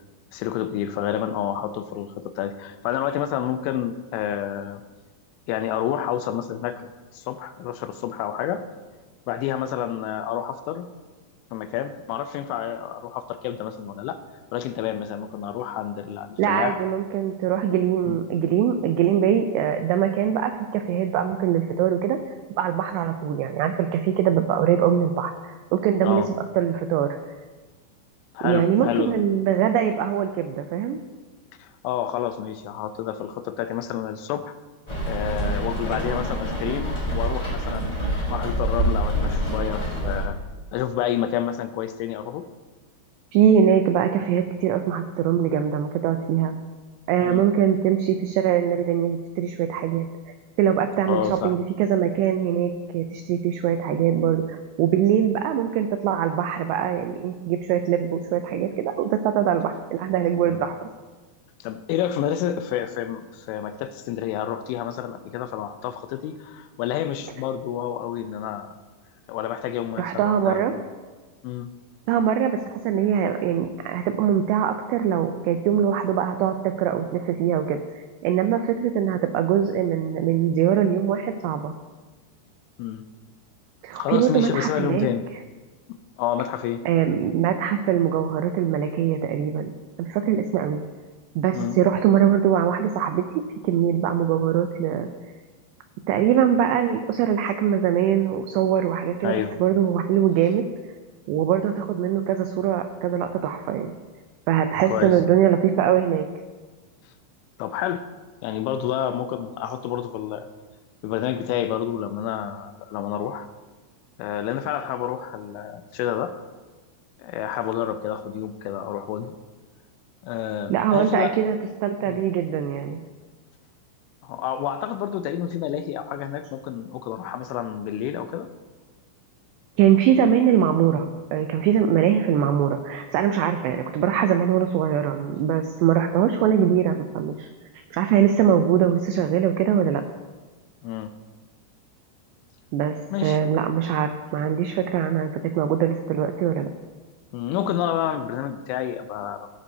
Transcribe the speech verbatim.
بشتري كتب كتير، فغالبا اه هحطه في الخطه بتاعتي. فانا دلوقتي مثلا ممكن آه يعني اروح اوصل مثلا هناك الصبح حداشر الصبح او حاجه، بعديها مثلا اروح افطر في مكان، ما اعرفش ينفع اروح افطر كبده مثلا ولا لا، ولكن تمام مثلا ممكن اروح عند ال- عند لا عادي، الفلاح. ممكن تروح جليم جليم الجليم باي. آه، ده مكان بقى فيه كافيهات بقى ممكن للفطار وكده، بيبقى على البحر على طول. يعني عارفه الكافيه كده بيبقى قريب قوي من البحر، ممكن ده مناسب اه اكتر للفطار. حلو يعني حلو. ممكن الغدا يبقى هو الكبده، فاهم؟ اه خلاص ماشي، هحط ده في الخطه بتاعتي مثلا الصبح. آه واكل بعديها مثلا ايس كريم، واروح مثلا محطة الرمل او اتمشى شويه في، اشوف بقى اي مكان مثلا كويس تاني اروحه. في هناك بقى كافيهات كتير قوي في محطه الرمل جامده، ممكن تقعد فيها. آه، امم ممكن تمشي في الشارع الميداني تشتري شويه حاجات. ممكن لو بقى بتعمل اه شوبينج صح. في كذا مكان هناك تشتري فيه شويه حاجات برضه. وبالليل بقى ممكن تطلع على البحر بقى، يعني ايه، تجيب شويه لب وشويه حاجات كده وتطلع تقعد على البحر. القعده هناك برضه تحفه. طب ايه رايك في مدرسه في في في مكتبه اسكندريه؟ هل رحتيها مثلا قبل كده فانا هحطها في خطتي، ولا هي مش برضه واو قوي ان انا، ولا محتاج يوم مثلا رحتها وقتها مره. وكده؟ امم رحتها مرة بس حاسة إن هي يعني هتبقى ممتعة أكتر لو كانت يوم لوحده بقى، هتقعد تقرأ وتلف فيها وكده. إنما فكرة إنها تبقى جزء من من زيارة ليوم واحد صعبة. امم في خلاص برضه ماشي، بس متحف يوم تاني. هناك. اه متحف ايه؟ آم، متحف المجوهرات الملكية تقريبا، أنا مش فاكرة الاسم قوي. بس امم رحت مرة برضه مع واحدة صاحبتي، في كمية بقى مجوهرات ل... تقريبا بقى الأسر الحاكمة زمان، وصور وحاجات كده. بس ايوه. برضه هو حلو جامد. وبرضه هتاخد منه كذا صورة كذا لقطة تحفة يعني. فهتحس إن كويس. الدنيا لطيفة قوي هناك. طب حلو. يعني برضو ده ممكن احطه برضو في ال- في البرنامج بتاعي برضو لما انا لما انا اروح. آه، لان فعلا حابب اروح الشتا ده. آه، حابب اجرب كده، اخد يوم كده اروح واجي. لا، آه، هو هل انت في اكيد بقى، هتستمتع بيه جدا يعني. هو- واعتقد برضو تقريبا في ملاهي او حاجه هناك ممكن ممكن اروحها مثلا بالليل او كده. كان في زمان المعمورة، آه، كان في زم- ملاهي في المعمورة. بس أنا مش عارفة يعني، كنت بروحها زمان وأنا صغيرة بس ما رحتهاش وأنا كبيرة. فمش مش عارفة هي لسه موجودة ولسه شغالة وكده ولا لأ. امم بس ماشي. آه، لا مش عارفة، ما عنديش فكرة عنها إذا كانت موجودة لسه دلوقتي ولا لأ. مم، ممكن انا بقى البرنامج بتاعي ابقى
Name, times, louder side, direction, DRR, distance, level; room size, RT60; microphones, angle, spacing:
voice 1, 0.3-4.8 5.5-6.8 7.1-8.6 9.3-10.9 11.5-14.2 14.5-16.8 18.1-18.2 26.0-26.3 28.3-29.1 31.6-34.5 35.1-38.0 38.3-40.4 40.7-42.4 47.2-47.5 51.1-51.5 60.4-60.6 61.6-68.7 69.3-70.6 71.4-71.7 82.8-83.1 84.0-85.3 86.2-86.8 91.5-91.8 99.2-99.5 104.9-105.2 107.6-108.0 108.4-110.5 111.0-113.5 114.2-116.3 117.2-119.3 120.2-121.4 122.1-122.2 124.2-128.5 140.8-141.1 143.1-143.4 147.3-149.5, left 10 dB, 85° left, 10 dB, 3.0 m, -29 dB
voice 2, 16.4-22.2 22.6-26.2 26.5-27.1 28.4-31.0 43.3-46.5 47.1-50.1 50.6-60.9 70.0-70.7 72.1-81.7 83.8-85.1 86.9-89.7 90.0-90.8 91.4-93.2 93.6-95.1 96.1-100.6 101.3-103.9 104.5-106.3 120.7-121.6 121.8-123.0 129.8-137.5 137.9-140.0 142.7-146.7, right 9 dB, 90° right, 7 dB, 2.4 m, -22 dB
Rain, 34.9-40.2, right 1 dB, 15° left, 1.8 m, -26 dB
18.5 x 8.3 x 2.7 m, 1.3 s
omnidirectional pair, 5.5 m